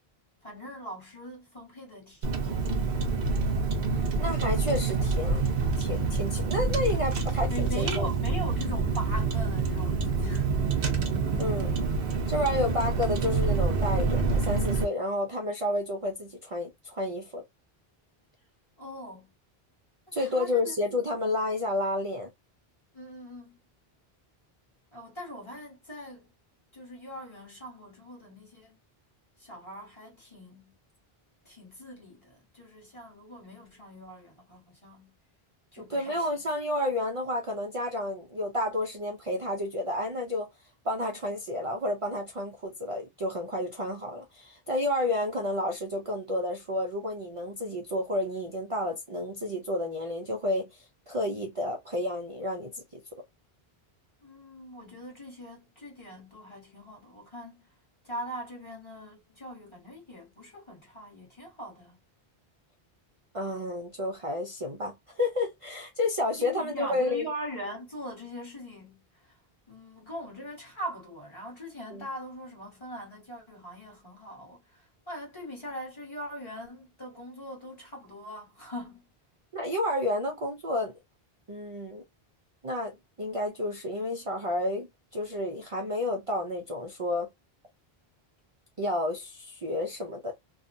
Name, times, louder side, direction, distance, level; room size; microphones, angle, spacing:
voice 1, 0.4-3.2 7.4-10.8 18.8-19.3 20.1-20.7 22.9-23.6 24.9-26.3 26.7-28.8 29.4-30.8 31.4-35.1 35.7-36.3 54.2-57.7 58.0-62.0 66.4-69.3 69.7-79.1, equal, 30° left, 1.4 m, -41 dB
Car, 2.2-14.8, right 4 dB, 65° right, 0.9 m, -27 dB
voice 2, 4.2-5.4 5.8-8.1 11.4-11.8 12.3-17.4 20.1-22.3 35.9-40.5 40.8-53.0 63.3-67.3 71.9-72.1 79.5-80.9 81.5-82.0 82.6-82.9 83.2-84.9 85.1-87.3 88.8-90.3, left 1 dB, 40° right, 0.5 m, -30 dB
2.7 x 2.3 x 2.5 m
omnidirectional pair, 1.0 m